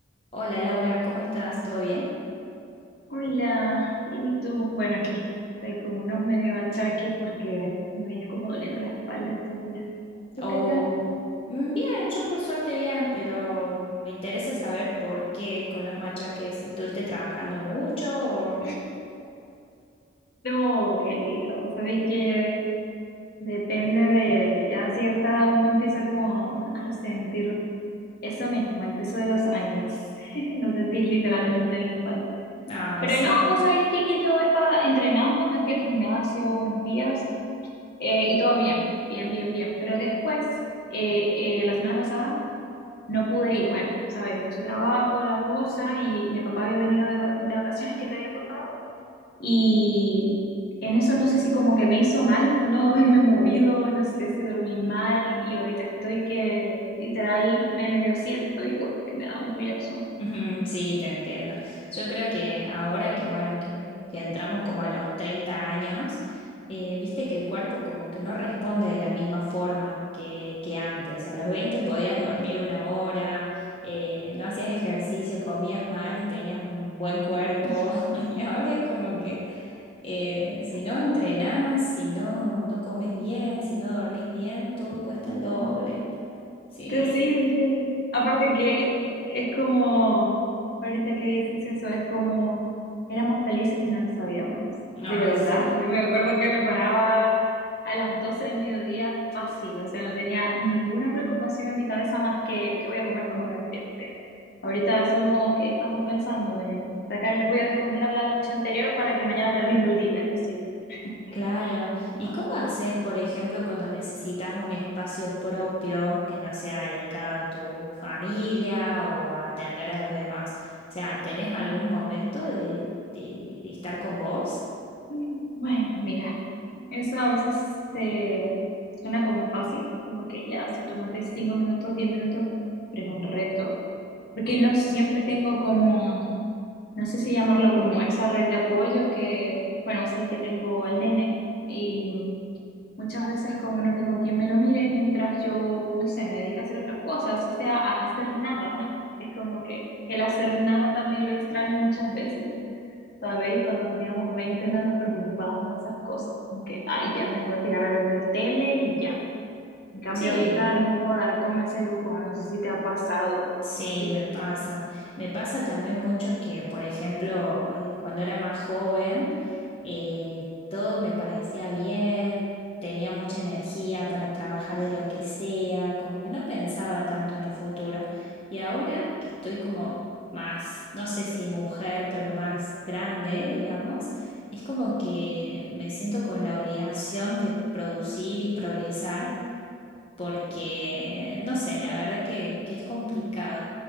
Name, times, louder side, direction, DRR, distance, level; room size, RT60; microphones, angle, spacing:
voice 1, 0.3-2.1 10.4-11.1 11.5-18.6 32.7-33.4 60.2-79.7 80.0-86.0 86.7-87.1 94.9-95.7 111.3-124.6 160.1-160.7 163.6-172.5 172.8-179.1 179.4-179.9 180.3-189.3 190.2-193.6, left 1 dB, 30° left, -7 dB, 1.2 m, -30 dB
voice 2, 3.1-5.3 5.6-9.8 10.5-10.9 18.6-18.7 20.4-22.6 23.4-27.6 28.2-32.3 33.0-37.3 38.0-40.5 40.9-42.4 43.1-48.7 49.4-50.4 50.8-60.0 77.6-77.7 85.2-85.8 86.9-88.9 89.2-90.3 90.8-92.7 93.1-94.8 95.1-97.4 97.8-104.1 104.6-110.6 110.9-111.1 112.1-112.5 125.1-126.4 126.7-127.6 127.9-128.6 129.0-132.6 132.9-133.8 134.3-136.3 137.0-141.4 141.7-142.3 143.0-148.9 149.2-149.8 150.1-152.5 153.2-159.1 159.9-163.6 164.0-164.1, right 1 dB, 50° left, -4 dB, 1.5 m, -25 dB
9.7 x 3.7 x 6.5 m, 2.5 s
head